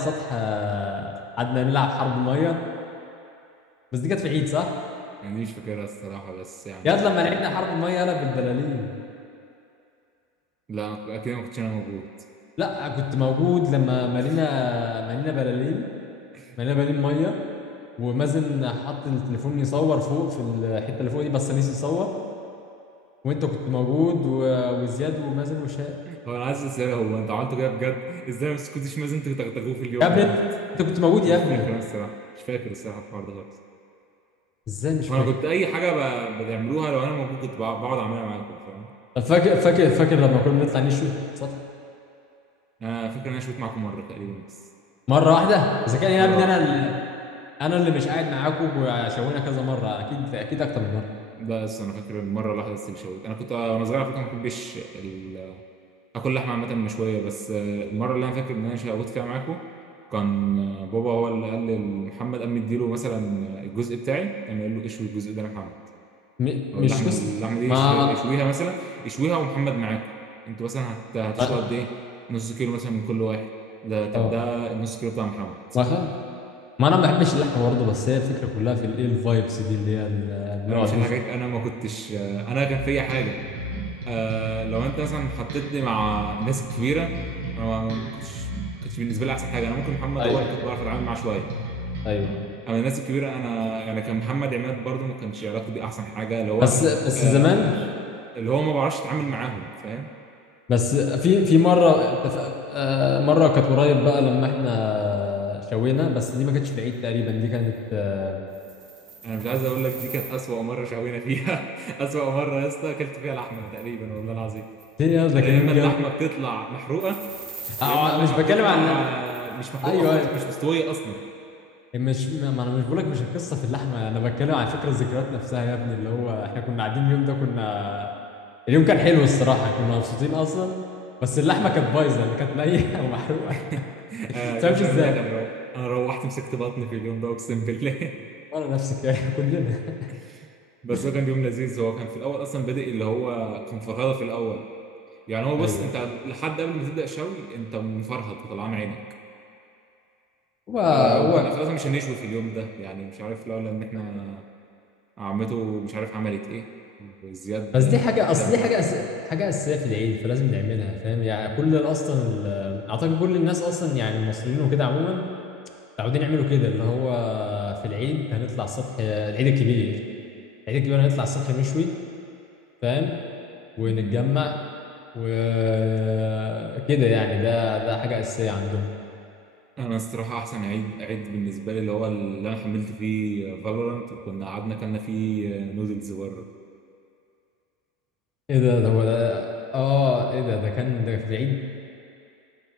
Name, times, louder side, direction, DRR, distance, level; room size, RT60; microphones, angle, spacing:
voice 1, 0.0-2.6 3.9-4.7 6.8-8.9 12.6-15.9 16.6-17.4 18.0-22.1 23.2-26.0 30.0-30.4 30.7-31.6 34.7-35.3 39.2-41.6 45.1-46.9 47.6-51.0 66.4-67.2 67.7-68.1 71.4-71.6 74.1-74.3 75.7-76.2 76.8-81.1 90.2-90.4 92.0-92.5 96.6-97.7 100.7-108.4 115.0-115.9 117.8-119.1 119.8-120.3 121.9-128.1 128.7-130.7 131.2-133.6 134.3-135.2 138.5-140.1 140.9-141.0 145.6-145.9 150.7-151.4 154.1-154.2 157.7-165.3 166.0-170.0 170.7-171.9 172.8-173.2 173.8-174.5 175.1-178.9 188.5-191.6, left 5 dB, 35° left, 4 dB, 0.6 m, -22 dB
voice 2, 5.2-7.0 10.7-12.1 14.3-14.4 16.3-16.6 26.1-30.4 31.2-32.1 32.4-33.5 35.1-38.9 42.8-44.5 46.2-46.7 51.4-55.6 56.1-59.6 60.1-65.7 66.7-70.1 70.5-71.9 72.3-73.5 73.8-75.6 80.7-83.4 84.1-87.2 87.6-91.5 92.7-96.8 97.2-97.5 98.3-100.1 109.2-114.7 115.3-117.2 117.8-121.2 131.6-131.8 133.5-138.2 140.1-140.5 140.8-144.6 145.3-149.0 150.9-154.4 155.2-156.7 157.0-158.9 173.9-174.3 179.8-186.5, right 5 dB, 25° right, 6 dB, 0.3 m, -28 dB
sound 1, 82.6-92.2, equal, 75° right, 1.2 m, -32 dB
sound 2, 106.2-106.3 106.7-106.8 107.3-107.4 107.6-107.8 108.5-110.4 112.8-112.9 113.3-113.9 114.2-114.3 114.6-115.2 115.5-115.7 117.0-118.2 119.3-120.4, right 5 dB, 40° right, 0.9 m, -39 dB
6.5 x 6.1 x 3.0 m, 2.6 s
hypercardioid pair, 110°, 0 cm